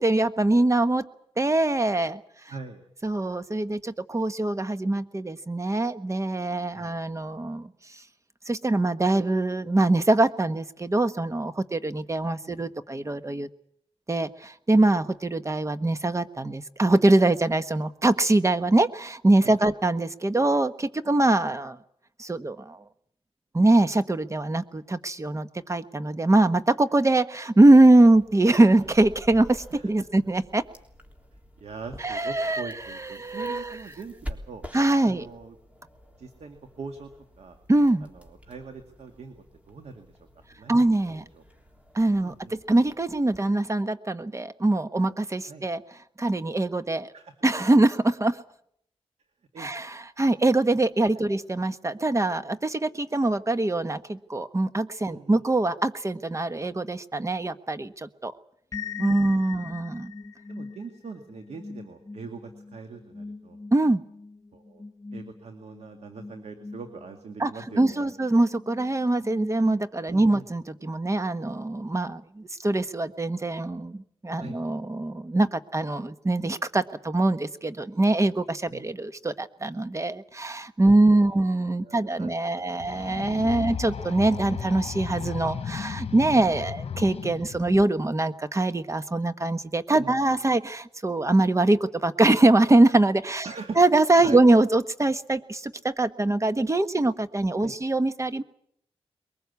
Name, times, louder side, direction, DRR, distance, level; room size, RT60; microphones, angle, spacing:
voice 1, 0.0-1.0 1.4-2.2 3.0-7.7 8.5-13.5 14.1-21.8 22.2-22.8 23.5-30.6 32.0-32.7 33.1-33.8 34.7-35.3 37.7-38.1 40.7-41.2 41.9-45.8 46.2-47.1 47.4-48.4 49.6-58.3 59.0-60.1 63.7-64.0 67.4-67.5 67.8-93.5 93.8-98.4, right 2 dB, 25° right, 11 dB, 1.3 m, -23 dB
voice 2, 2.5-2.8 6.7-7.0 12.4-12.7 19.4-19.7 29.7-29.9 31.6-34.6 35.0-35.5 36.2-37.1 37.4-37.6 38.0-39.3 39.7-40.1 40.6-41.4 42.2-42.5 45.5-45.6 47.1-47.3 49.5-49.7 55.1-55.4 60.5-63.6 64.5-64.8 65.1-68.1 70.1-70.5 74.4-74.6 78.7-78.9 80.8-81.0 81.8-82.9 83.6-83.8 90.0-90.4 93.4-93.8 94.2-94.4 97.6-97.7, right 4 dB, 75° right, 5 dB, 2.2 m, -42 dB
sound 1, 28.0-43.5, equal, 10° right, 3.4 m, -47 dB
sound 2, 58.7-70.4, left 4 dB, 30° left, 1.9 m, -42 dB
sound 3, 82.8-87.8, left 6 dB, 65° left, 1.4 m, -35 dB
22.5 x 20.0 x 8.4 m, 0.70 s
cardioid pair, 75°, 11 cm